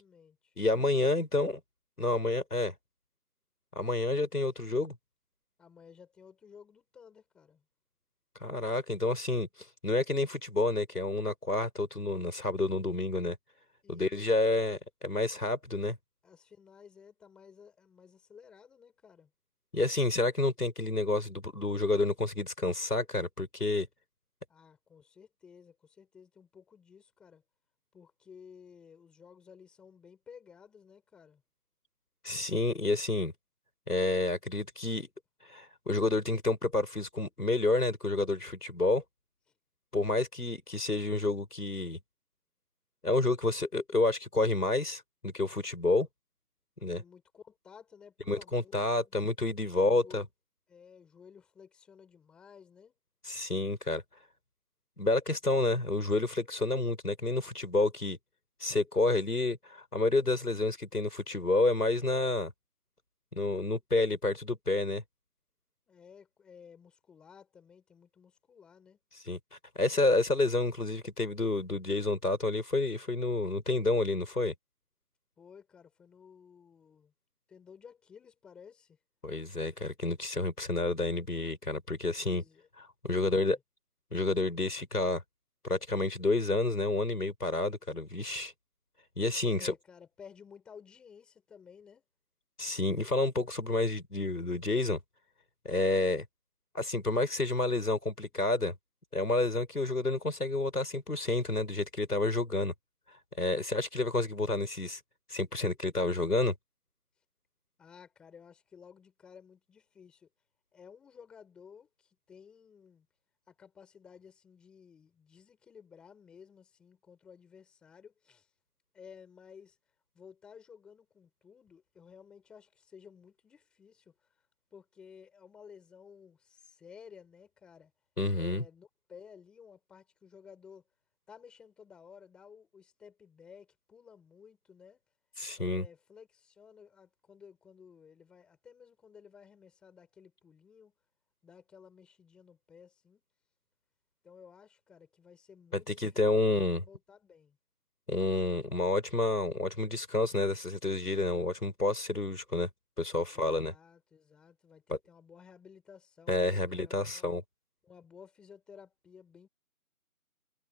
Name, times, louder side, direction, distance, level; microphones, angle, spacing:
voice 1, 0.0-0.5 5.6-7.6 13.8-14.6 16.2-19.3 24.5-27.4 27.9-31.4 47.0-48.8 49.7-50.2 50.7-52.9 65.9-69.0 75.4-77.1 77.5-79.0 82.2-82.7 83.2-83.6 89.5-92.0 107.8-110.3 110.7-113.1 113.5-118.5 118.9-119.8 120.1-124.1 124.7-127.9 128.3-130.8 131.3-135.0 135.6-140.9 141.4-143.2 144.2-146.1 146.6-147.6 153.3-157.3 157.8-159.5, left 7 dB, ahead, 5.9 m, -55 dB
voice 2, 0.6-1.6 2.0-2.7 3.8-5.0 8.4-9.5 9.8-13.4 13.9-14.8 15.0-16.0 19.7-23.9 32.2-33.3 33.9-35.1 35.5-39.0 39.9-42.0 43.0-46.1 46.8-47.0 48.3-50.2 53.2-54.0 55.0-58.2 58.6-62.5 63.3-65.0 69.3-69.4 69.8-74.5 79.2-82.4 83.0-83.6 84.1-85.2 85.6-88.5 89.2-89.7 92.6-95.0 95.7-96.3 96.7-98.7 99.1-102.7 103.4-105.0 105.3-106.5 128.2-128.6 135.4-135.9 145.7-146.8 148.1-152.7 153.0-153.7 154.9-155.0 156.3-157.4, left 2 dB, 80° left, 5.5 m, -29 dB
figure-of-eight pair, 170°, 46 cm